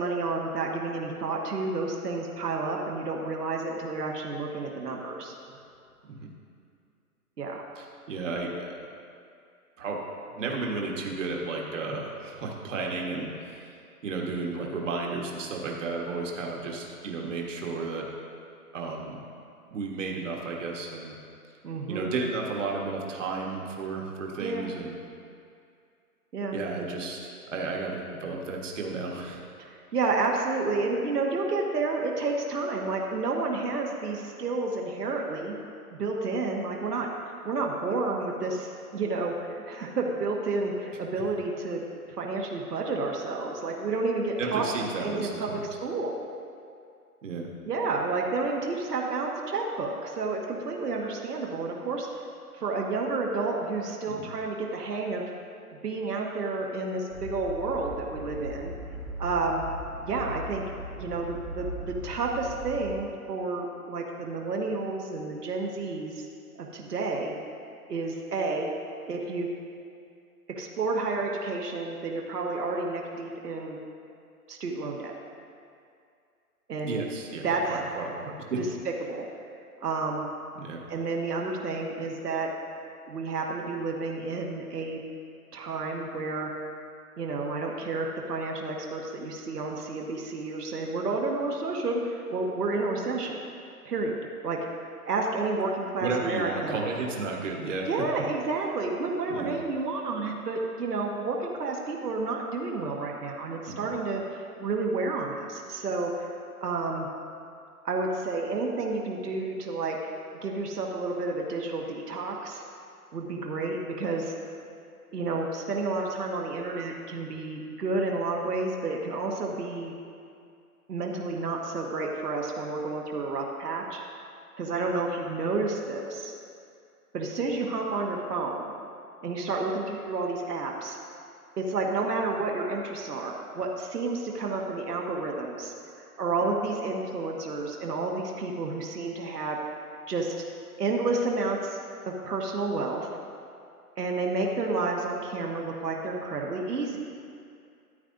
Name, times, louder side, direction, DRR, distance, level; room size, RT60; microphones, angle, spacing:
voice 1, 0.0-5.3 7.4-7.6 21.6-22.1 24.4-24.7 26.3-26.6 29.6-35.6 35.9-37.1 37.4-41.8 42.2-44.6 45.0-46.2 47.7-52.1 52.5-55.2 55.8-58.7 59.2-59.7 60.0-60.6 61.0-66.3 66.6-67.3 67.9-68.7 69.1-69.5 70.5-73.8 74.5-75.1 76.7-77.0 77.4-77.6 78.6-78.7 79.0-79.2 79.8-80.3 80.9-82.5 83.1-85.0 85.5-86.5 87.2-93.4 93.8-94.1 94.4-94.6 95.0-96.9 97.9-104.2 104.6-106.3 106.6-107.1 107.8-110.0 110.4-112.6 113.1-114.3 115.1-119.9 120.9-124.0 124.6-126.3 127.1-128.7 129.2-131.0 131.6-139.6 140.1-140.3 140.8-141.8 142.0-143.1 144.0-147.0, right 3 dB, 85° right, 0 dB, 1.4 m, -30 dB
voice 2, 7.7-8.8 9.8-10.0 10.3-18.1 18.7-19.2 19.7-21.1 21.9-25.0 26.5-29.4 44.4-45.6 47.2-47.5 54.1-54.3 76.8-78.6 80.5-80.8 96.0-97.9 99.3-99.5 103.7-103.9, right 3 dB, 55° right, -1 dB, 1.5 m, -33 dB
sound 1, 57.1-62.9, right 1 dB, 5° left, 0.6 m, -39 dB
13.5 x 9.1 x 2.6 m, 2.4 s
hypercardioid pair, 160°, 46 cm